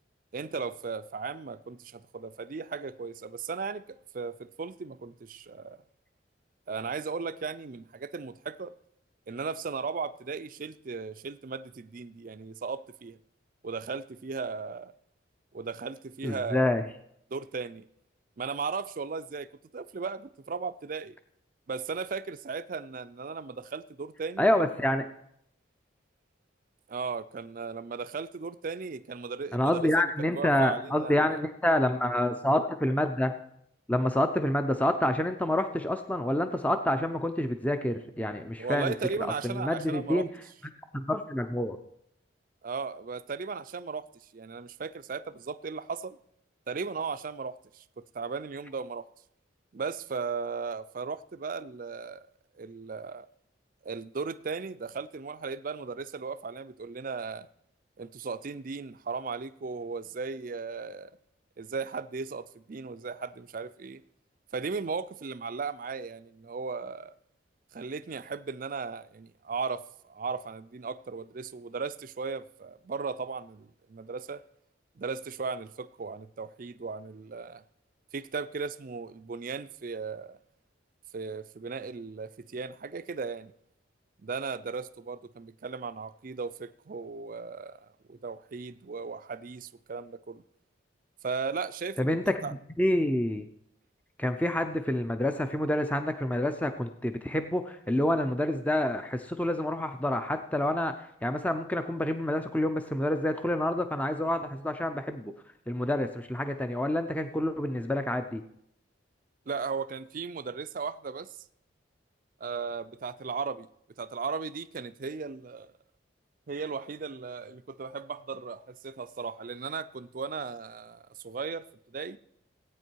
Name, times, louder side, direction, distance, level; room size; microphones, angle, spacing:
voice 1, 0.3-5.8 6.7-8.7 9.3-13.2 13.6-14.9 15.5-16.8 17.3-17.8 18.4-21.1 21.7-24.5 26.9-31.4 38.6-40.3 42.6-44.1 44.3-46.2 46.7-47.8 48.1-49.1 49.7-52.2 52.6-53.3 53.8-57.5 58.0-61.2 61.6-64.0 64.5-67.1 67.7-74.4 75.0-77.6 78.1-80.4 81.1-83.5 84.2-87.8 88.1-90.4 91.2-92.5 109.5-111.3 112.4-113.7 114.0-115.7 116.5-122.2, right 5 dB, 45° right, 0.4 m, -36 dB
voice 2, 16.2-16.8 24.4-25.0 29.5-33.4 33.9-38.9 39.4-40.3 40.9-41.8 92.0-93.5 94.2-105.3 105.7-108.4, left 1 dB, 10° left, 0.5 m, -28 dB
17.0 x 8.7 x 4.6 m
head